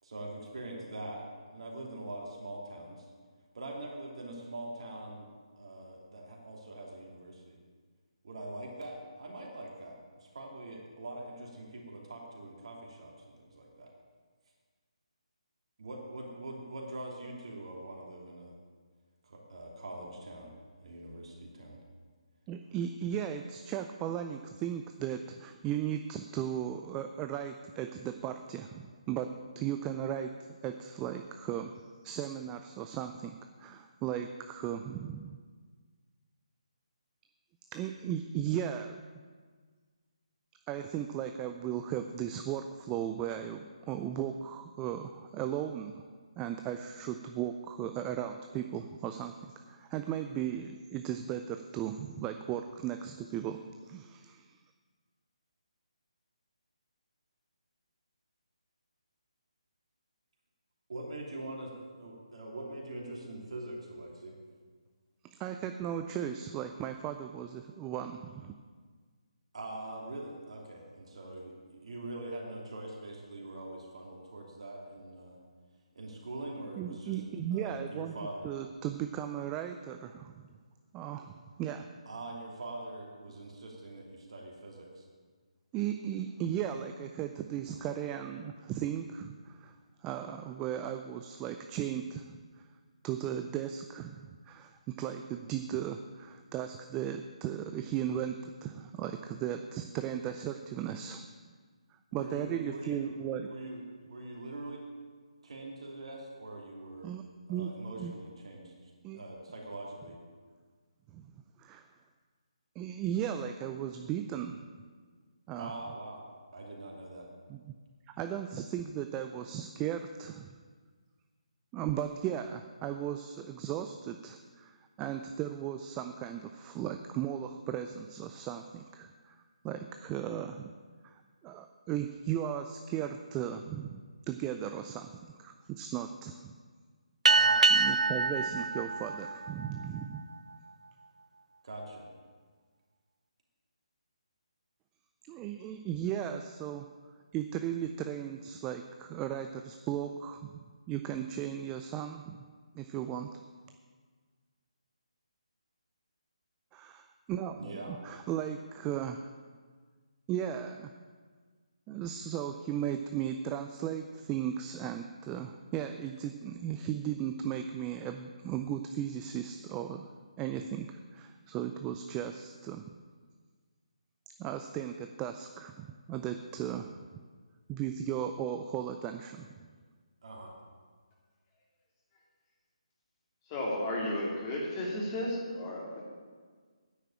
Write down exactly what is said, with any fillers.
So I've experienced that, and I've lived in a lot of small towns, but I've never lived in a small town uh, that also has a university. Would I like that? I might like that. There's probably a lot of interesting people to talk to in coffee shops and things like that. What what what, what draws you to uh, want to live in a uh, college town, a university town? Yeah, it's Chuck Palahniuk thing that you need to uh, write at the party, but you can write at like uh, seminars or something. Like, uh, yeah, I think like I will have this workflow where I walk uh, alone and I should walk uh, around people or something. And maybe it is better to like work next to people. What made you want to? Uh, what made you interested in physics, Alexei? I had no choice. Like my father was one. Ah, uh, really? Okay. And so you really had no choice. Basically, you were always funneled towards that in uh, in schooling, or it was just uh, yeah. I your wanted to, to become a writer. Oh, yeah. Ah, and your father was insisting that you study physics. Yeah, like I had this Korean thing uh, where I was like chained to the desk and like did the task that uh, he invented, like that trained assertiveness. But I really feel like... Were you, were you literally chained to the desk, or you were uh, emotionally chained, uh, psychologically? Yeah, like I was beaten. Uh, ah, wow. I did not know that. I don't think that I was scared. Um, but yeah, I was exhausted and there was some kind of like Moloch presence or something. Like uh, uh, you are scared uh, together or something. It's not possessing your father. Gotcha. Yeah, so it really trains like a writer's block. You can chain your son if you want. No, yeah. like, uh, yeah. So he made me translate things, and uh, yeah, it did, he didn't make me a, a good physicist or anything. So it was just uh, uh, staying a task that uh, with your whole attention. Uh-huh. So, are you a good physicist or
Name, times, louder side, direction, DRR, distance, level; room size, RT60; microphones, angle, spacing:
voice 1, 0.0-3.1 3.5-5.3 5.6-7.6 8.2-13.9 15.8-18.5 19.2-21.8 60.9-64.4 69.5-75.4 75.9-77.2 77.5-78.5 82.1-85.0 87.7-87.8 102.1-103.2 103.5-103.8 104.1-104.8 105.4-107.1 107.5-110.2 115.5-116.2 116.5-117.3 137.3-137.7 141.6-142.1 157.6-158.0 180.2-180.5, right 2 dB, 60° right, -1 dB, 2.9 m, -43 dB
voice 2, 22.5-35.4 37.7-39.0 40.7-46.0 46.4-54.5 65.3-68.5 76.8-78.1 78.4-80.4 80.9-81.9 85.7-89.7 90.0-92.4 93.0-101.2 102.1-103.5 107.0-107.7 108.0-108.1 109.0-109.2 111.1-111.3 111.6-111.8 112.8-114.6 115.5-115.7 117.5-117.8 118.1-120.5 121.7-129.3 129.6-130.7 131.0-134.0 134.3-135.1 135.4-136.6 137.7-140.2 145.3-146.9 147.3-150.5 150.9-152.4 152.7-153.3 156.7-159.3 160.3-160.9 161.9-170.1 170.4-172.9 174.4-177.0 177.7-179.5, right 10 dB, 15° right, 7 dB, 0.4 m, -36 dB
sound 1, 137.2-140.2, right 3 dB, 75° right, 0.4 m, -26 dB
voice 3, 183.5-186.0, left 1 dB, 25° left, -3 dB, 2.9 m, -33 dB
9.7 x 6.7 x 8.7 m, 1.5 s
figure-of-eight pair, 145°, 4 cm